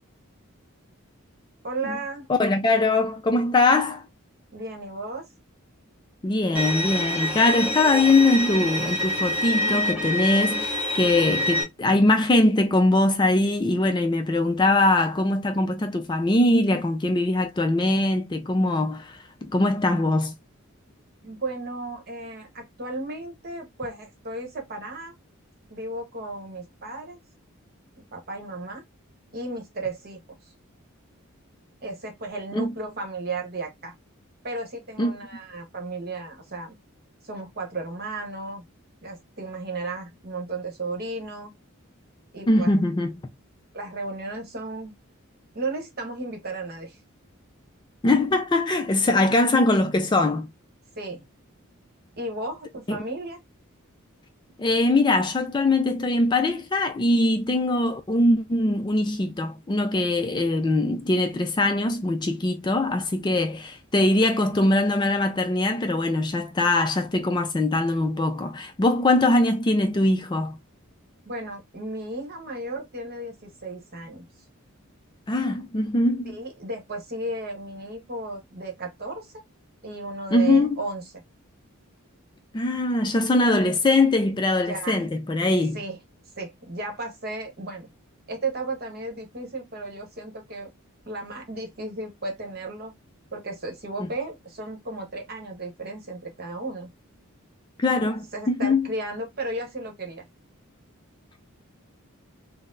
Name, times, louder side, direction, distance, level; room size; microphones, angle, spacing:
voice 1, 1.6-2.3 4.5-5.3 21.2-25.1 25.7-27.2 28.1-28.8 29.3-30.5 31.8-33.9 34.4-36.8 37.2-38.6 39.0-41.5 42.3-42.7 43.7-44.9 45.5-47.0 51.0-51.2 52.2-53.4 71.3-74.3 76.3-79.4 79.8-81.2 84.7-85.1 85.7-86.0 86.4-87.9 88.3-90.7 91.1-92.9 93.3-96.9 97.9-98.1 98.3-100.2, right 2 dB, 45° right, 1.0 m, -34 dB
voice 2, 2.4-4.1 6.2-20.3 32.5-32.7 35.0-35.2 42.5-43.1 48.0-50.5 54.6-70.6 75.3-76.4 80.3-80.8 82.5-85.8 97.8-98.9, left 2 dB, 20° left, 0.3 m, -22 dB
Bowed string instrument, 6.5-11.6, left 1 dB, 5° right, 1.3 m, -26 dB
3.9 x 2.0 x 2.5 m
head